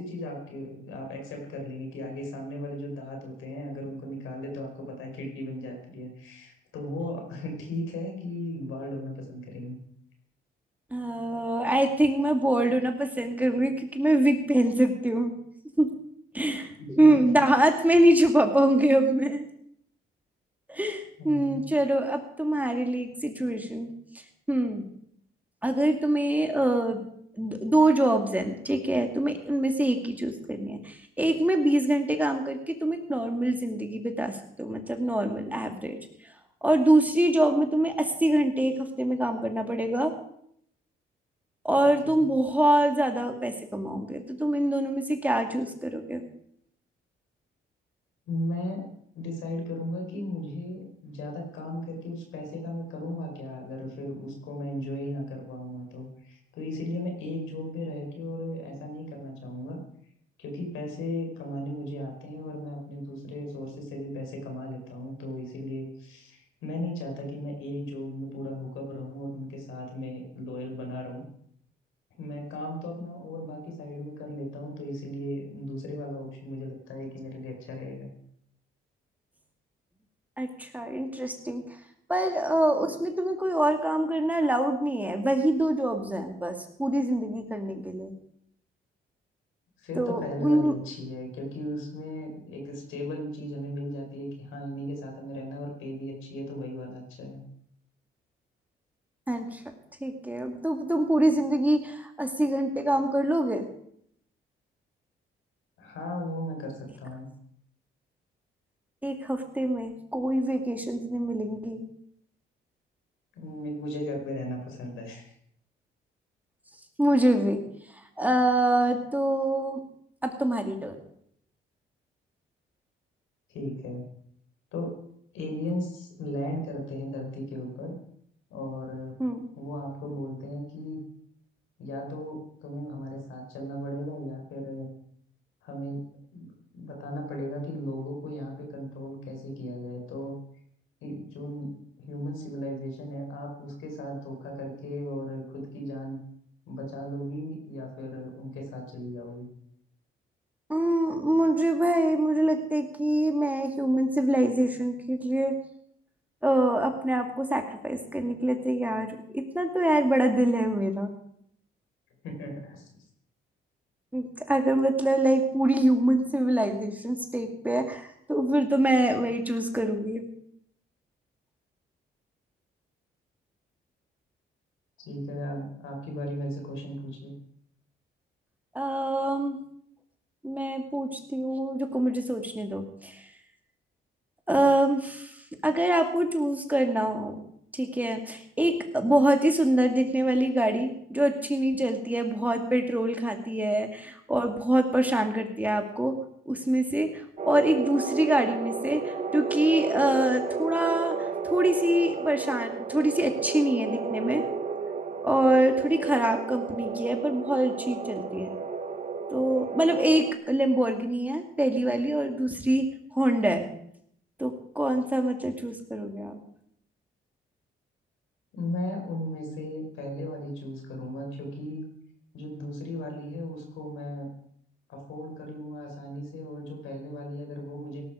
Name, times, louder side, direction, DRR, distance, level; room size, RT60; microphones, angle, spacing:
voice 1, 0.0-9.8 16.8-17.2 21.2-21.7 41.8-42.2 48.3-48.9 49.1-59.8 60.4-71.2 72.2-78.1 89.8-97.4 105.8-107.3 113.3-115.3 123.5-124.0 124.7-124.9 125.3-127.9 128.5-129.2 129.5-131.0 131.8-134.9 135.6-136.1 136.3-140.4 141.0-146.2 146.7-149.5 162.2-162.9 175.0-177.3 218.5-221.9 222.3-224.3 224.9-228.0, left 1 dB, 85° left, 3 dB, 5.0 m, -36 dB
voice 2, 10.9-15.3 15.8-15.9 16.3-19.4 20.7-23.9 24.5-24.9 25.6-27.0 27.4-36.0 36.6-40.1 41.6-46.3 80.4-81.6 82.1-88.1 89.9-90.7 99.3-99.6 100.0-103.7 109.0-111.8 117.0-117.6 118.2-119.8 120.2-121.0 129.2-129.5 150.7-155.6 156.4-161.1 164.1-170.3 178.7-179.6 180.4-183.2 184.5-187.4 187.7-196.1 196.5-204.4 205.2-208.5 209.3-212.8 213.1-213.7 214.4-216.4, right 1 dB, 10° right, 4 dB, 2.4 m, -25 dB
sound 1, 197.4-210.3, right 5 dB, 35° right, 1.2 m, -32 dB
17.5 x 12.5 x 5.1 m, 0.68 s
cardioid pair, 90°, 20 cm